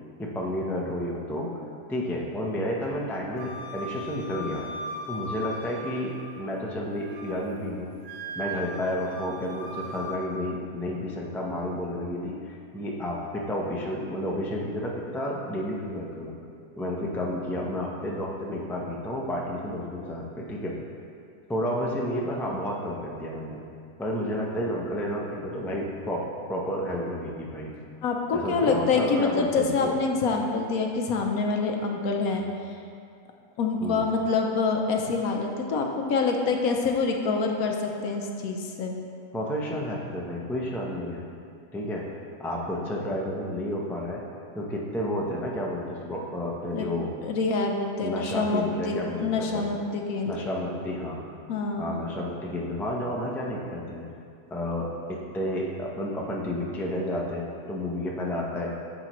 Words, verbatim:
ये पगली कर रही हो तो ठीक है, और मेरा इतना मैं टाइम भी परीक्षा से निकल गया, तो मुझे लगता है कि मैं तो चल यंग भी हूँ, मैं घर पर होकर मुझसे फर्क नहीं नहीं पी सकता। माँ भी बोलने लगी थी कि आप इतना ऑफिशियल मतलब ऑफिशियल की तरह इतना डेली क्यों करते हो। तो मैंने फिर कम किया, मैं हफ्ते दो हफ्ते में एक बार पीता हूँ, पार्टी से बचूँ इंसान पे, ठीक है। थोड़ा ऑब्वियसली नहीं है, पर हाँ बहुत कम कर दिया मैंने। पर मुझे लगता है जो अंकल है ना, इनको तो भाई प्रॉपर हेल्प होनी थी भाई। आपको मैं क्या सोचता हूँ लगता है अंकल कि क्या मतलब बोलते जैसे इनको। आपने एग्जाम्पल दिया कि सामने वाले अंकल हैं, उनका हम्म। मतलब अ, ऐसी हालत है, तो आपको क्या लगता है कैसे वो रिकवर कर सकते हैं इस चीज से? प्रोफेशनल हेल्प से भाई, कोई शर्म नहीं है, ठीक है। आप खुद से ट्राई करो, नहीं हो पा रहा है तो कितने वो होते हैं ना, क्या बोलते हैं उसको, अ, अपने जो रिहैब होते हैं, नशा नशा केंद्र है, मुक्ति, क्या बोलते हैं नशा उसे, मुक्ति केंद्र। नशा मुक्ति, हाँ। हाँ हाँ। नशा मुक्ति केंद्र, वहाँ जाओ ना, क्या दिक्कत है। अ, इतने अपन अपन टीवी थिएटर जाते हैं तो मूवी के पहले आता है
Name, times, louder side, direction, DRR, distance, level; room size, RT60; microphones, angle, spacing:
voice 1, 0.2-1.5 1.9-4.7 5.1-7.9 8.3-16.3 16.8-20.7 21.5-23.6 24.0-27.7 28.3-30.0 32.3-32.5 33.8-34.0 39.3-41.2 41.7-42.1 42.4-44.2 44.5-47.1 48.0-49.7 50.2-51.2 51.8-54.0 54.5-58.7, left 1 dB, 5° left, -3 dB, 0.4 m, -31 dB
Wind instrument woodwind instrument, 3.4-6.4 6.8-7.5 8.0-10.2, equal, 80° right, 1.4 m, -38 dB
voice 2, 28.0-32.4 33.6-39.0 46.7-46.9 47.2-50.3 51.5-51.9, left 4 dB, 70° left, 2 dB, 1.1 m, -26 dB
10.0 x 6.6 x 3.1 m, 2.4 s
omnidirectional pair, 1.7 m